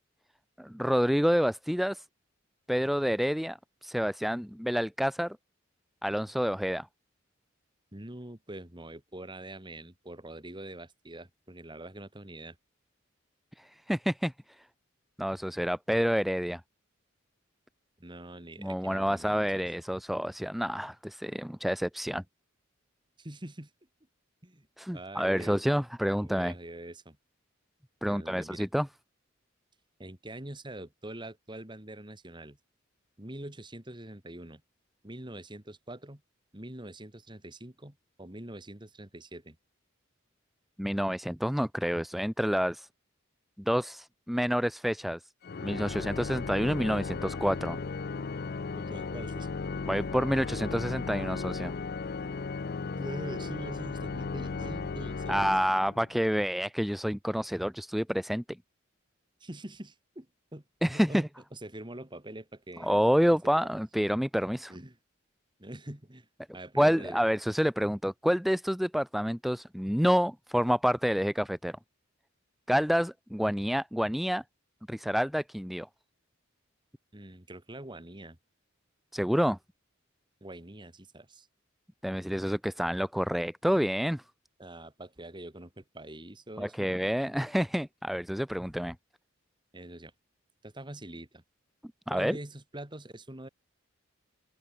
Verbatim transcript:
Rodrigo de Bastidas, Pedro de Heredia, Sebastián Belalcázar, Alonso de Ojeda. No, pues me voy por A de Amén, por Rodrigo de Bastida, porque la verdad es que no tengo ni idea. No, eso será Pedro de Heredia. No, ni idea ¿Cómo quién no era vas ese a ver muchacho. eso, socio? No, te sé, mucha decepción. A Ay, ver, Dios, socio, nunca me pregúntame. dio eso. Bueno, Pregúntame, pues mira, socito. ¿en qué año se adoptó la actual bandera nacional? Mil ochocientos sesenta y uno, mil novecientos cuatro, mil novecientos treinta y cinco o mil novecientos treinta y siete. mil novecientos no creo, estoy entre las dos menores fechas, mil ochocientos sesenta y uno y mil novecientos cuatro. ¿Cuál, cuál, socio? Voy por mil ochocientos sesenta y uno, socio. Puedo decirle si está en blanco y en blanco y en ceros. Ah, para que vea que yo soy un conocedor, yo estuve presente. O, o se firmó los papeles para que, para que Obvio, se pa, reconozca. pido mi permiso. A ver, ¿Cuál? pregúntale. A ver, socio le pregunto, ¿cuál de estos departamentos no forma parte del eje cafetero? Caldas, Guanía, Guanía, Risaralda, Quindío. Mm, creo que la guanía. ¿Seguro? Guainía, sí, sabes. Debe decir eso que está en lo correcto, bien. Ah, para que vea que yo conozco el país, Para que socio. ve. A ver, socio, pregúnteme. Eso sí. Esta está facilita. A ¿Cuál de ver. estos platos es uno de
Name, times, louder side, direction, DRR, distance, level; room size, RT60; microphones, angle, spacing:
voice 1, 0.6-2.0 2.7-5.4 6.0-6.9 13.6-14.7 15.2-16.6 18.6-22.2 24.8-26.5 28.0-28.9 40.8-42.9 43.7-45.2 45.6-47.8 49.9-51.7 55.3-58.4 60.8-61.3 62.8-64.7 66.8-71.8 72.7-74.4 74.9-75.9 79.1-79.6 82.0-84.2 86.6-89.0 92.1-92.4, equal, ahead, 0.4 m, -28 dB
voice 2, 7.9-12.6 18.0-19.7 23.2-23.7 24.4-24.7 24.9-25.6 26.2-27.2 28.0-28.7 30.0-32.6 33.2-34.6 35.0-36.2 36.5-39.6 48.8-49.5 52.9-55.7 59.4-60.3 60.5-60.6 60.9-63.0 64.7-65.0 65.6-66.3 66.5-67.2 77.1-78.4 80.4-81.5 84.6-87.0 89.7-90.1 90.6-91.4 92.1-93.5, right 1 dB, 20° right, 2.6 m, -44 dB
Organ, 45.4-56.2, left 4 dB, 45° left, 0.5 m, -36 dB
open air
head